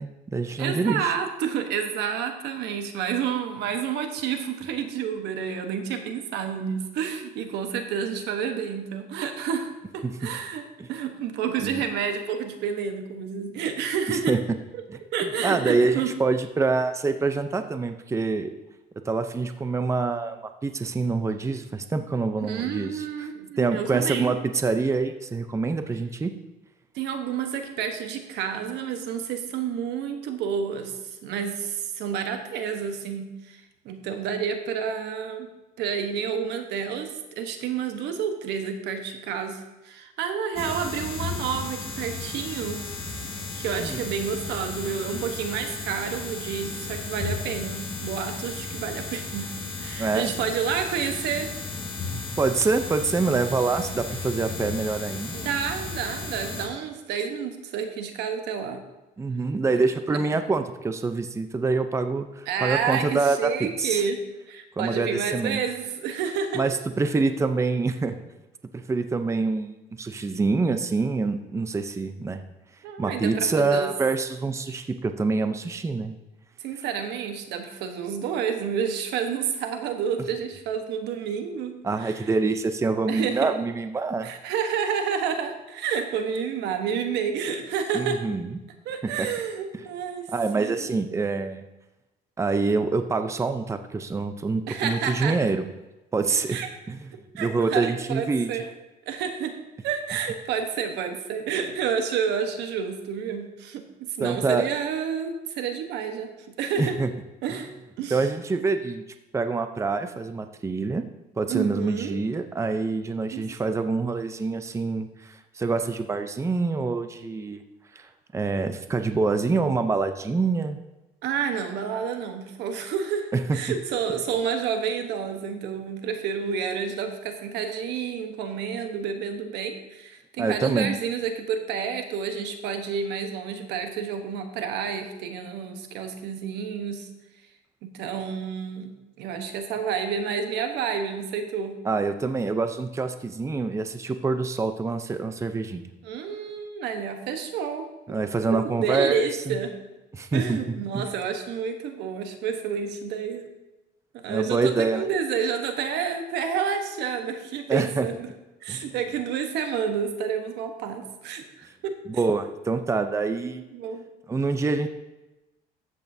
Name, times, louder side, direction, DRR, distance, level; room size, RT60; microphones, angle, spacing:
voice 1, 0.0-1.1 10.0-10.3 10.8-10.9 11.6-11.8 14.1-14.6 14.9-15.0 15.4-18.5 19.0-23.3 23.6-26.3 43.8-44.0 50.0-50.3 52.4-55.4 59.2-64.0 64.8-65.6 66.5-68.2 68.7-72.4 73.0-76.1 81.8-84.3 87.9-88.6 89.0-89.3 90.3-91.6 92.4-95.7 96.1-96.6 96.9-97.0 97.3-98.6 104.2-104.7 106.8-107.1 108.1-109.0 109.3-111.1 111.4-117.6 118.0-120.8 123.3-123.6 130.4-131.0 141.8-145.8 148.1-149.6 150.1-151.1 154.3-155.0 157.7-158.1 158.7-158.9 162.2-163.6 164.3-164.9, right 4 dB, 15° right, 8 dB, 0.6 m, -26 dB
voice 2, 0.6-14.4 15.1-16.1 22.4-24.4 26.9-35.5 35.8-42.8 43.5-49.5 49.8-51.5 55.3-58.8 59.8-60.3 62.5-66.6 72.8-73.9 76.6-82.3 83.1-83.5 84.2-88.2 88.8-90.3 90.6-90.9 94.7-95.4 96.3-96.7 97.4-98.6 99.1-99.5 99.8-106.3 106.6-107.0 107.4-107.7 108.0-108.2 111.5-112.2 113.3-113.4 121.2-137.1 137.8-141.8 146.0-147.9 148.8-149.7 150.3-153.5 154.2-158.3 158.6-161.9 163.5-164.1, right 7 dB, 85° right, 6 dB, 1.1 m, -29 dB
sound 1, 40.5-56.7, left 3 dB, 35° left, 1.6 m, -34 dB
13.5 x 8.2 x 2.7 m, 1.0 s
cardioid pair, 110°, 17 cm